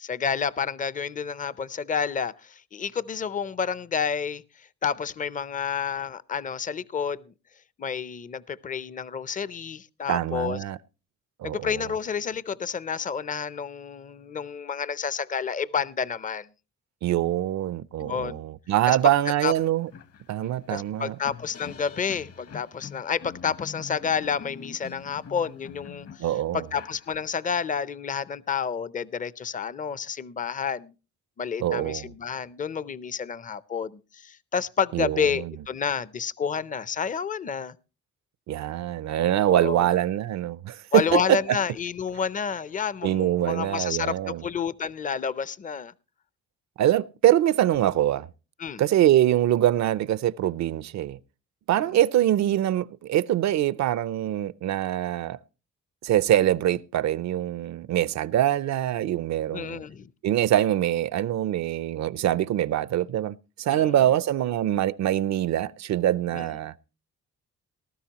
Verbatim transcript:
Sa gala parang gagawin din ng hapon sa gala, iikot din sa buong barangay, tapos may mga ano sa likod, may nagpe-pray ng rosary, Tama, tapos nagpe-pray ng oo. rosary sa likod ta's ang nasa unahan nung nung mga nagsasagala, eh, banda naman. 'Yun, Oo, oo. ta's Mahaba nga pagkatap 'yan 'no? Tama, ta's tama. pagtapos ng gabi, pagtapos ng ay pagtapos ng sagala may misa ng hapon, 'yun yung Oo. pagtapos mo ng sagala yung lahat ng tao dederetso sa ano, sa simbahan. Maliit naming Oo. simbahan, dun magmimisa ng hapon. Ta's paggabi 'Yun. ito na, diskuhan na, sayawan na. 'Yan, ayan na Oo. walwalan na 'no? Walwalan na, inuman na, 'yan mo Inuman mga na, masasarap na 'yan. pulutan lalabas na. Alam pero may tanong ako, ah, Hmm. kasi yung lugar natin kasi probinsya, eh. Parang ito hindi nam ito ba, eh, parang nase-celebrate pa rin yung mesa gala, yung merong Mm. yun nga sabi mo may ano, may sabi ko may Battle of the Band. Sa Mm. halimbawa sa mga May Maynila, siyudad na Mm.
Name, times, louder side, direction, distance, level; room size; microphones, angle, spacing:
voice 1, 0.0-7.3 7.8-10.6 11.4-16.5 18.0-18.4 18.9-19.0 19.4-19.5 20.7-26.3 26.5-30.9 31.4-37.8 39.5-39.9 40.9-45.9 48.6-48.8 51.7-51.8 59.5-60.1 63.7-63.9 66.3-66.5, left 6 dB, 25° left, 0.6 m, -30 dB
voice 2, 10.1-10.8 11.4-11.8 17.0-19.9 20.3-21.2 26.2-26.7 31.6-32.1 34.9-35.5 38.5-41.4 43.0-44.4 46.8-48.3 48.8-51.2 51.7-55.4 56.0-59.8 60.2-66.9, right 12 dB, 65° right, 0.6 m, -24 dB
sound 1, 19.1-19.2 19.6-27.6, left 6 dB, 55° left, 1.3 m, -45 dB
19.0 x 12.5 x 2.9 m
cardioid pair, 90°, 30 cm